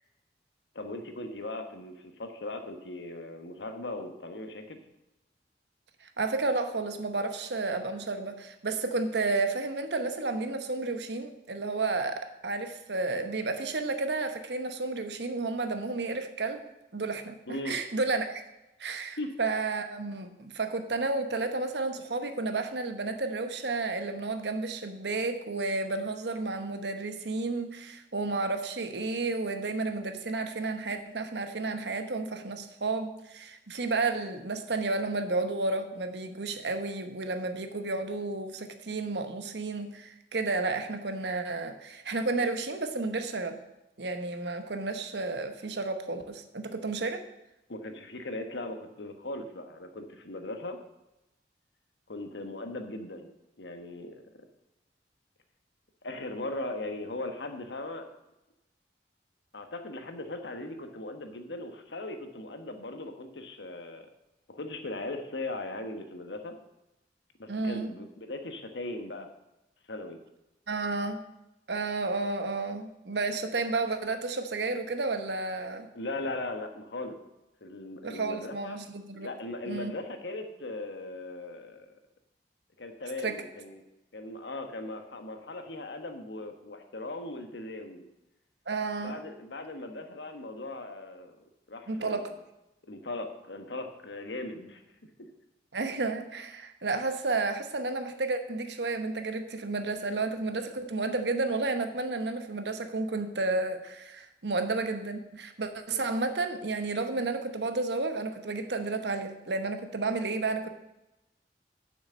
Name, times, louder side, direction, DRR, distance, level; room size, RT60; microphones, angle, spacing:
voice 1, 0.7-4.8 17.5-17.8 19.2-19.3 47.7-50.8 52.1-53.3 53.6-54.2 56.0-58.1 59.5-64.1 64.5-66.5 67.4-69.3 69.9-70.2 75.9-77.1 77.6-78.8 79.1-81.9 82.8-83.8 84.1-88.0 89.0-91.4 91.7-92.2 92.9-94.8 95.2-95.3, left 2 dB, 85° left, 6 dB, 1.2 m, -38 dB
voice 2, 6.0-16.6 16.9-18.4 18.8-43.6 44.0-47.2 67.5-67.9 70.7-71.2 71.7-75.9 78.0-79.3 79.6-79.9 83.2-83.4 88.7-89.2 91.9-92.3 95.7-110.7, right 3 dB, 75° right, 8 dB, 1.0 m, -32 dB
7.1 x 6.4 x 7.4 m, 0.94 s
head